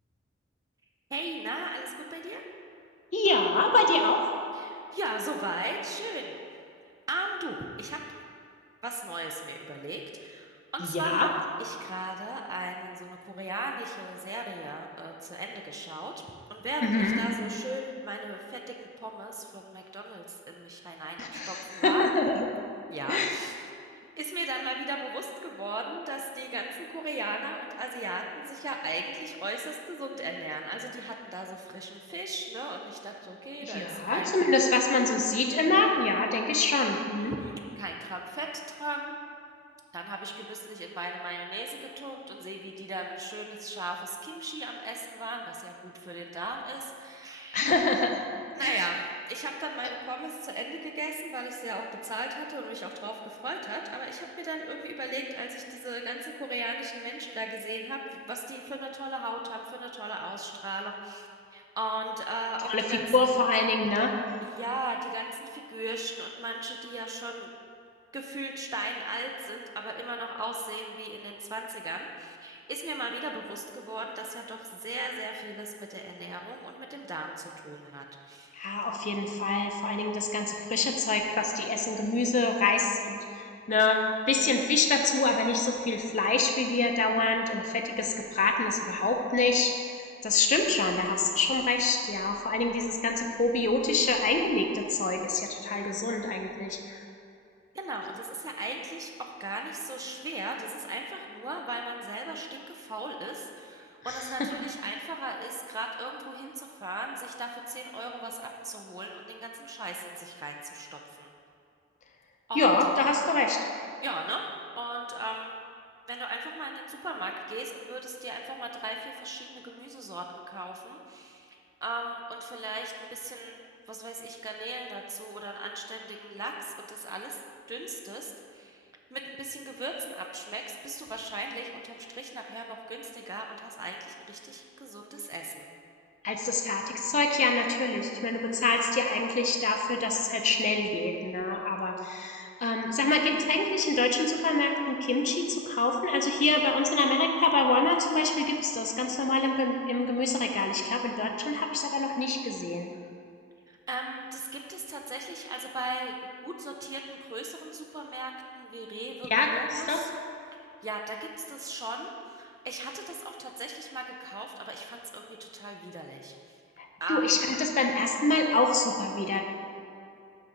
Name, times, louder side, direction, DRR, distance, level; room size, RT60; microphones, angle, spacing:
voice 1, 1.1-2.4 4.5-6.3 7.1-8.2 8.8-11.3 11.6-16.2 16.5-22.1 22.9-23.7 24.2-34.3 37.2-39.1 39.9-47.7 48.6-49.0 49.3-63.1 64.4-67.5 68.1-78.6 97.7-111.3 112.5-112.8 114.0-114.5 114.7-115.6 116.1-123.6 123.9-127.4 127.7-135.7 153.7-156.2 156.4-160.1 160.8-166.6 167.0-167.4, right 2 dB, 20° right, 2 dB, 0.5 m, -37 dB
voice 2, 3.1-4.2 10.9-11.3 16.8-17.2 21.2-22.4 23.1-23.4 33.6-37.3 47.5-48.2 48.6-48.7 62.6-64.1 78.6-83.2 83.7-89.7 90.2-97.0 104.0-104.5 112.6-113.6 136.2-152.9 159.3-160.0 166.8-169.4, left 3 dB, 45° left, 4 dB, 0.6 m, -26 dB
6.3 x 5.8 x 5.1 m, 2.5 s
head